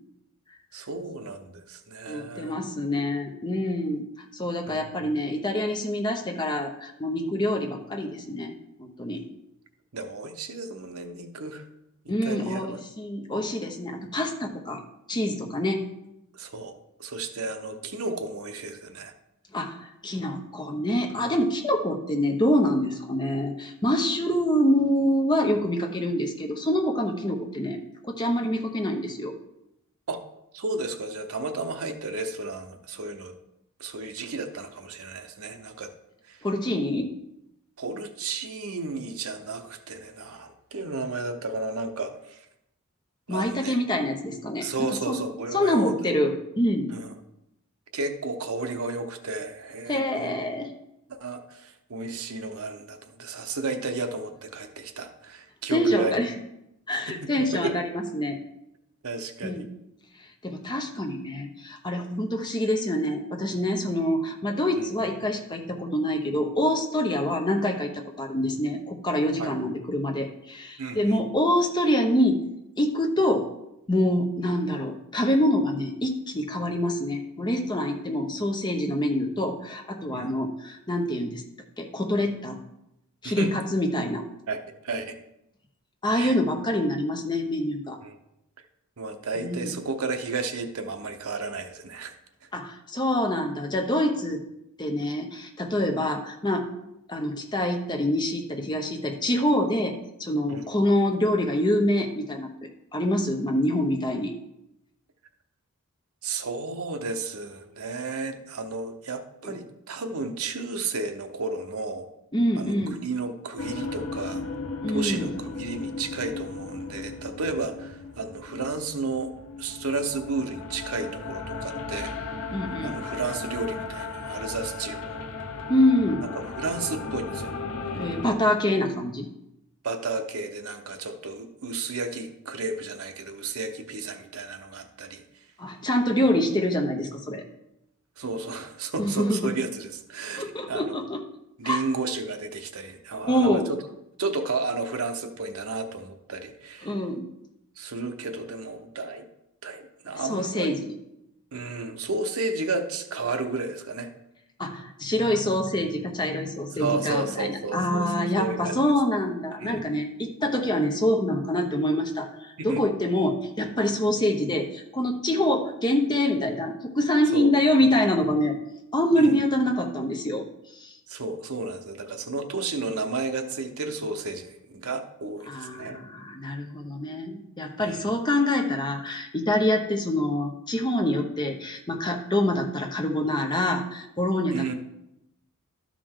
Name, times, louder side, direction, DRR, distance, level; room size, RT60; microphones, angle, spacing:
voice 1, 0.7-2.5 4.7-5.1 9.9-11.6 12.2-12.8 16.3-19.1 30.1-30.2 30.5-33.3 33.8-35.9 36.3-36.4 37.8-42.4 43.3-43.8 44.6-46.0 46.9-47.1 47.9-50.3 51.2-56.2 57.1-57.8 59.0-59.7 64.8-64.9 69.4-69.5 70.8-71.2 80.1-80.3 83.2-83.5 84.5-84.6 84.8-85.1 86.1-86.4 88.0-88.2 89.0-92.1 100.5-100.7 106.2-112.1 112.6-112.7 113.0-114.4 114.9-119.3 119.6-122.1 122.8-125.2 126.6-127.5 128.7-128.8 129.8-135.2 138.2-141.0 141.6-143.6 144.2-146.9 147.8-149.3 149.6-150.7 151.5-154.1 156.7-158.8 159.6-159.8 162.6-162.8 167.3-167.5 169.2-169.3 171.1-176.0 177.8-178.1 184.5-184.7, right 3 dB, 80° right, 7 dB, 0.8 m, -32 dB
voice 2, 2.1-4.1 4.4-9.2 12.1-14.8 15.1-15.8 19.5-19.8 20.0-27.8 28.1-29.3 36.4-37.1 43.3-45.2 45.5-46.9 49.9-50.7 55.7-56.3 56.9-58.4 59.4-59.7 60.4-72.4 72.8-73.4 73.9-81.4 81.8-82.6 83.2-84.2 86.0-88.0 89.4-89.7 92.5-94.4 94.8-96.7 97.1-102.5 102.9-104.3 109.5-109.6 112.3-113.0 114.8-115.3 122.5-123.0 125.7-126.3 128.0-129.3 135.6-137.4 139.0-139.5 140.4-141.2 141.6-141.8 143.3-143.7 146.8-147.3 150.3-150.9 154.6-168.6 168.9-170.4 170.8-170.9 175.5-184.7, left 1 dB, 20° left, 3 dB, 0.8 m, -26 dB
sound 1, 113.6-128.4, left 4 dB, 70° left, 0.8 m, -36 dB
12.5 x 5.0 x 3.7 m, 0.84 s
head